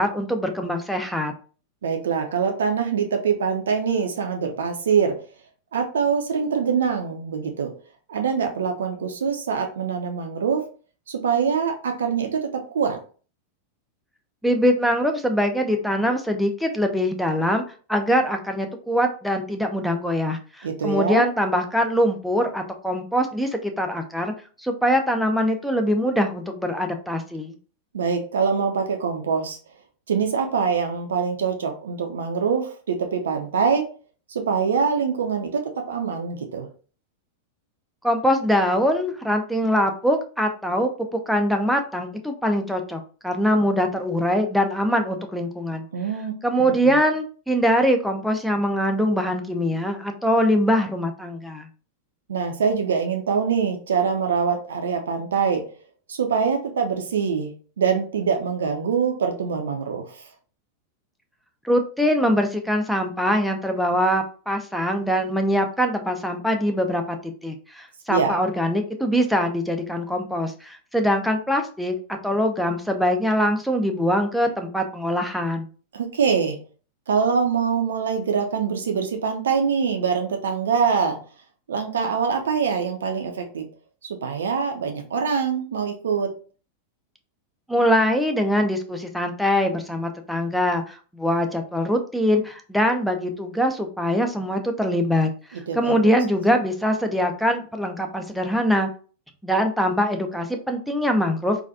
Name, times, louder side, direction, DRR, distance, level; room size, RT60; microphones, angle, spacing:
voice 1, 0.0-1.3 14.4-17.6 17.9-24.3 24.6-27.6 38.0-40.9 41.3-45.9 46.4-51.7 61.6-71.9 72.2-75.7 87.7-98.9 99.4-101.6, equal, ahead, 4 dB, 0.5 m, -23 dB
voice 2, 1.8-5.1 5.7-7.7 8.1-10.6 11.1-13.0 20.6-21.3 27.9-29.6 30.1-33.9 34.3-36.7 45.9-46.3 46.7-46.9 52.3-55.6 56.1-57.5 57.8-60.3 68.1-68.4 75.9-76.6 77.1-81.2 81.7-83.7 84.0-86.3 95.5-96.0, right 6 dB, 65° right, 4 dB, 0.5 m, -24 dB
3.9 x 2.4 x 2.5 m, 0.40 s
figure-of-eight pair, 90°, 0 cm